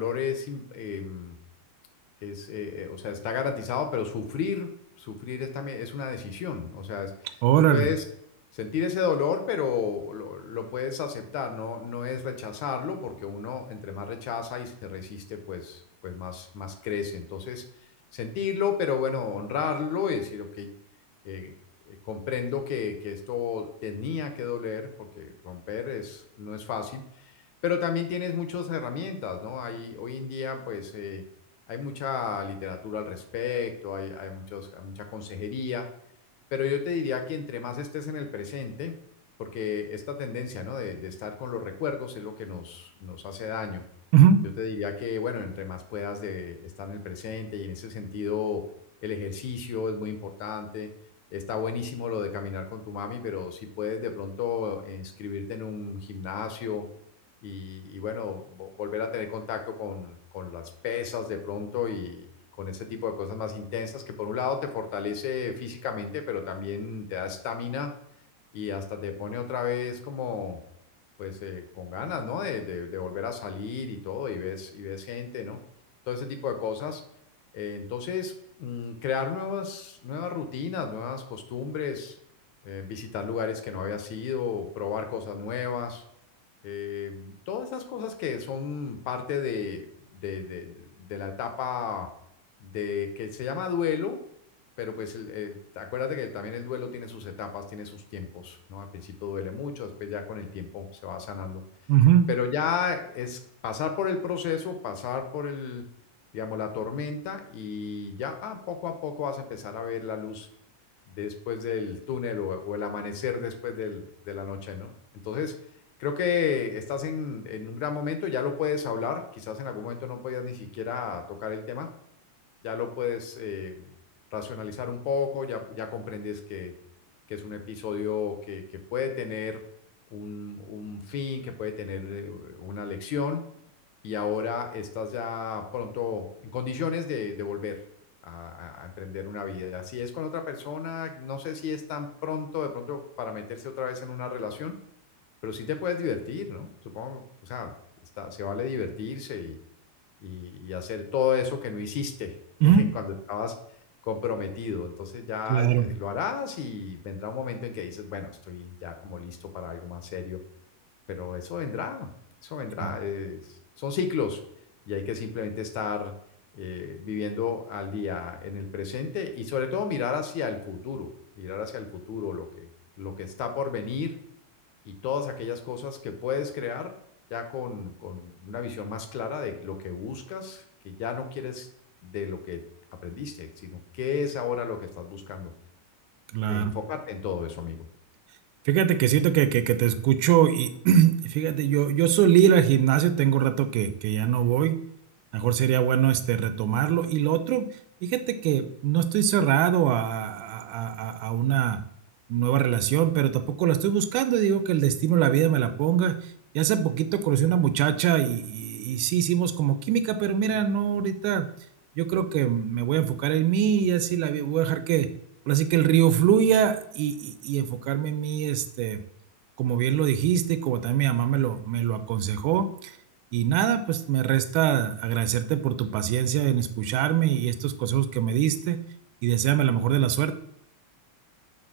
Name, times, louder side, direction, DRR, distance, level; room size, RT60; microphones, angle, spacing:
voice 1, 0.0-1.4 2.2-4.7 5.0-7.1 7.6-8.0 8.5-17.6 18.1-20.7 21.3-21.5 21.9-27.3 27.6-31.2 31.7-35.9 36.5-39.0 39.4-43.8 44.6-48.6 49.0-50.9 51.3-56.9 57.4-62.3 62.6-67.9 68.5-70.6 71.2-75.6 76.1-77.0 77.5-78.3 78.6-82.2 82.6-86.0 86.6-89.9 90.1-92.1 92.6-94.2 94.8-101.6 102.3-105.8 106.3-110.5 111.1-114.9 115.2-115.5 116.0-121.9 122.6-123.9 124.3-126.7 127.3-128.6 128.9-129.6 130.1-133.4 134.0-137.8 138.2-144.8 145.4-147.7 148.2-149.6 150.2-152.4 152.6-153.6 154.0-160.4 161.1-162.1 162.4-164.4 164.9-166.1 166.5-171.1 171.4-172.7 173.0-174.1 174.9-176.9 177.3-181.7 182.0-182.6 183.0-185.5 186.5-187.8, left 7 dB, 75° left, 7 dB, 1.9 m, -32 dB
voice 2, 7.4-7.9 44.1-44.4 101.9-102.3 152.6-152.9 155.5-155.9 162.8-162.9 186.3-186.7 188.7-194.8 195.3-197.7 198.0-201.8 202.3-206.2 206.6-211.5 212.0-215.1 215.5-219.0 219.6-223.0 223.3-228.8 229.2-230.3, right 10 dB, 80° right, 10 dB, 2.1 m, -23 dB
6.7 x 3.9 x 5.9 m, 0.74 s
omnidirectional pair, 3.6 m